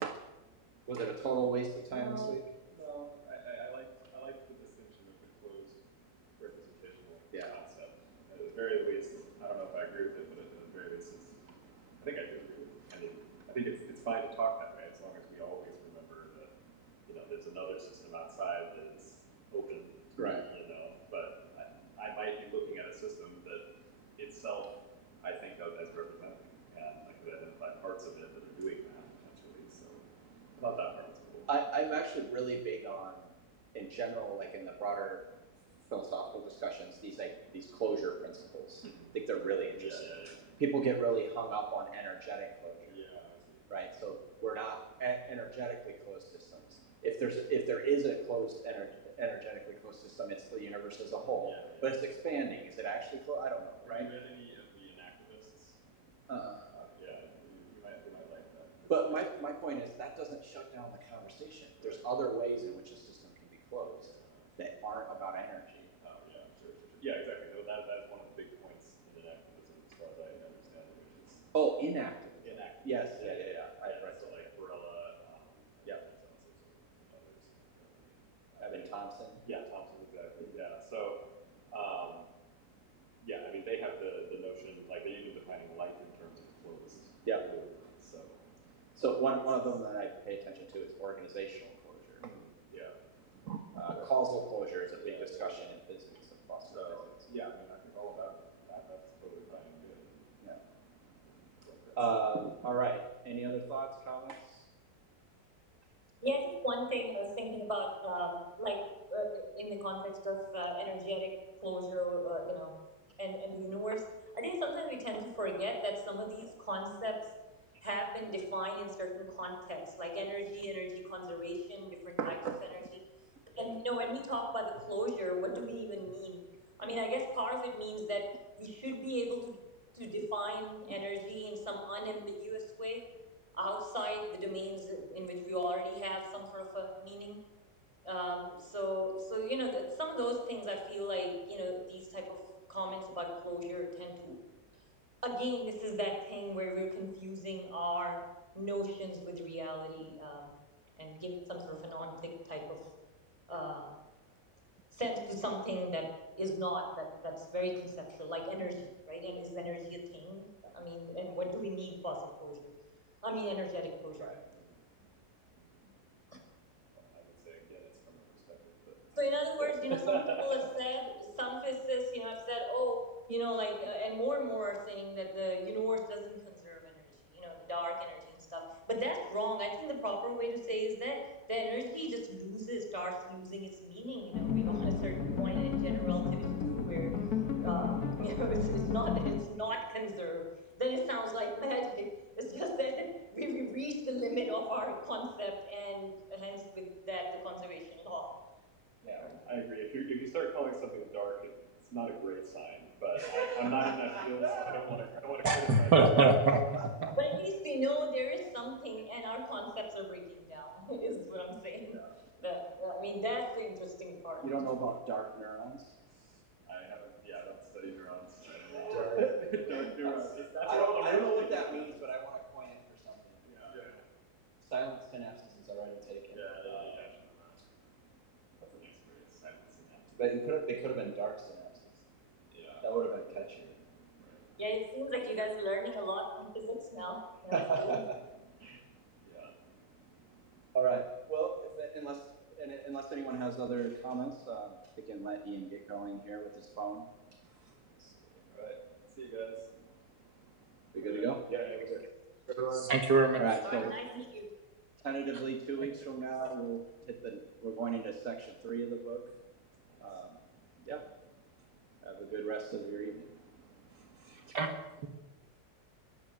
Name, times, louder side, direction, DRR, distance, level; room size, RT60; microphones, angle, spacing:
voice 1, 0.9-2.4 2.8-3.8 4.1-4.3 5.5-5.6 7.3-7.9 8.4-9.0 9.4-10.2 10.7-11.0 12.1-12.3 12.9-13.1 13.5-13.8 14.1-15.1 15.4-15.6 16.1-16.2 17.1-17.2 17.5-17.9 18.1-18.7 19.5-19.8 20.2-21.3 22.0-23.1 23.5-23.6 24.2-24.7 25.2-26.3 26.8-26.9 27.3-28.3 28.6-28.7 30.6-30.9 31.5-33.1 33.7-35.2 35.9-38.8 39.1-40.3 40.6-43.1 43.7-44.2 44.4-45.8 46.1-46.2 47.0-48.9 49.2-49.6 49.9-54.5 55.0-55.1 56.3-57.2 57.8-58.4 58.9-61.2 61.5-62.6 63.7-63.9 64.6-65.6 66.1-66.2 67.0-68.2 69.2-69.4 70.0-70.3 71.5-72.1 72.5-75.1 75.9-76.0 78.6-79.1 79.5-79.8 80.2-80.3 80.5-81.2 81.7-82.1 83.3-84.6 84.9-85.2 85.5-85.9 86.6-86.7 87.3-87.6 89.0-90.4 90.7-91.6 92.7-92.9 93.5-95.7 96.5-97.0 97.3-97.6 98.0-98.3 98.7-98.8 100.5-100.6 102.0-104.4 115.1-115.2 122.2-122.6 164.2-164.3 169.6-170.7 188.3-188.7 199.1-199.2 199.5-201.4 201.9-207.1 211.9-212.1 214.4-215.8 216.7-222.7 223.6-223.9 224.7-225.3 225.7-227.1 229.4-229.5 230.2-231.4 232.6-233.6 237.5-238.2 238.6-238.8 239.3-239.5 240.7-242.2 242.6-244.7 245.1-246.5 246.8-247.0 248.6-248.7 249.2-249.6 250.9-252.0 252.6-252.9 253.4-253.9 255.0-256.8 257.2-259.2 260.0-260.3 260.9-261.0 262.1-263.1, right 6 dB, 50° right, 7 dB, 1.6 m, -36 dB
voice 2, 106.2-108.8 109.1-111.3 111.6-112.7 113.2-114.0 114.3-117.3 117.8-122.4 122.7-122.8 123.6-126.4 126.8-128.3 128.6-129.6 129.9-133.0 133.5-137.4 138.0-142.4 142.7-144.4 145.2-148.2 148.5-150.5 151.0-152.9 153.5-153.9 154.9-156.1 156.4-160.5 160.7-162.7 163.2-164.3 169.2-173.0 173.3-181.2 181.5-187.1 187.6-190.5 190.8-192.1 192.4-198.3 199.2-199.4 207.2-211.9 212.4-214.4 234.6-238.0 253.6-254.0 254.3-254.4 256.4-256.5, equal, 15° right, 3 dB, 4.9 m, -37 dB
sound 1, 184.3-189.4, left 6 dB, 55° left, 2.1 m, -33 dB
voice 3, 205.4-206.6 207.0-207.2 252.8-253.4 255.8-255.9 264.5-264.7, right 3 dB, 65° right, 5 dB, 2.4 m, -25 dB
22.5 x 14.5 x 7.9 m, 1.0 s
omnidirectional pair, 1.9 m